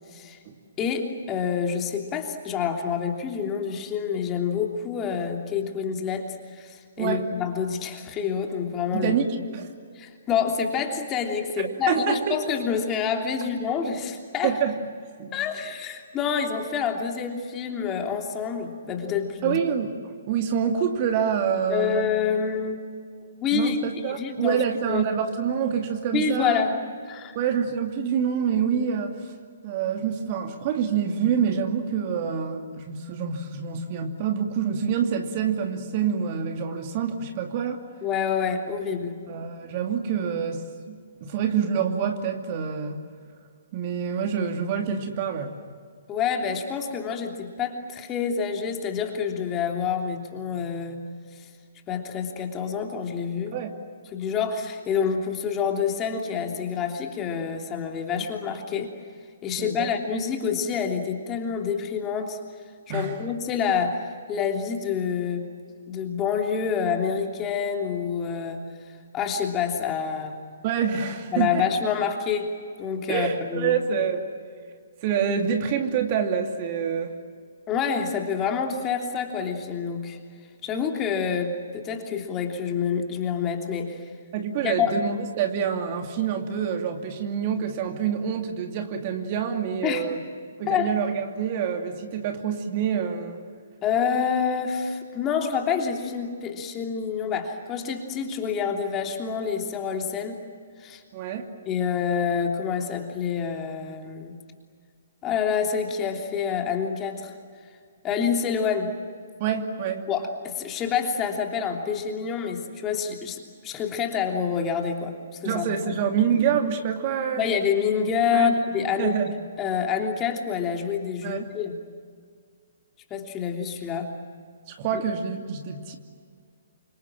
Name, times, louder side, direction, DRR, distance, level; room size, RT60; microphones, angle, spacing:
voice 1, 0.8-9.1 10.0-14.5 15.3-19.6 21.7-22.8 23.4-25.0 26.1-26.8 27.0-27.3 38.0-39.2 46.1-51.1 51.3-51.4 51.9-53.6 54.1-58.9 59.4-62.4 62.9-65.5 65.9-68.6 69.1-70.4 71.3-73.7 77.7-80.2 80.6-84.0 84.6-84.9 89.8-90.0 90.7-90.9 93.8-100.4 100.8-101.0 101.7-104.4 105.2-107.3 108.0-108.9 110.1-115.1 115.4-116.0 117.4-119.1 119.6-121.8 123.1-124.1 124.9-125.0, left 6 dB, 20° left, 3 dB, 3.2 m, -27 dB
voice 2, 7.0-7.3 8.9-9.3 9.5-9.7 11.6-12.4 14.4-14.8 15.2-15.4 19.4-19.9 20.3-22.1 23.5-26.6 27.3-29.3 29.6-37.8 39.3-40.9 41.2-43.0 43.7-45.5 53.5-53.7 59.6-59.9 62.9-63.2 70.6-71.7 73.1-74.3 75.0-77.1 84.3-90.2 90.6-93.4 101.1-101.5 109.4-110.1 115.4-117.4 118.3-118.5 119.0-119.3 121.2-121.5 124.7-126.0, right 7 dB, 35° right, 4 dB, 2.6 m, -26 dB
28.5 x 26.5 x 7.6 m, 2.1 s
figure-of-eight pair, 125°, 0 cm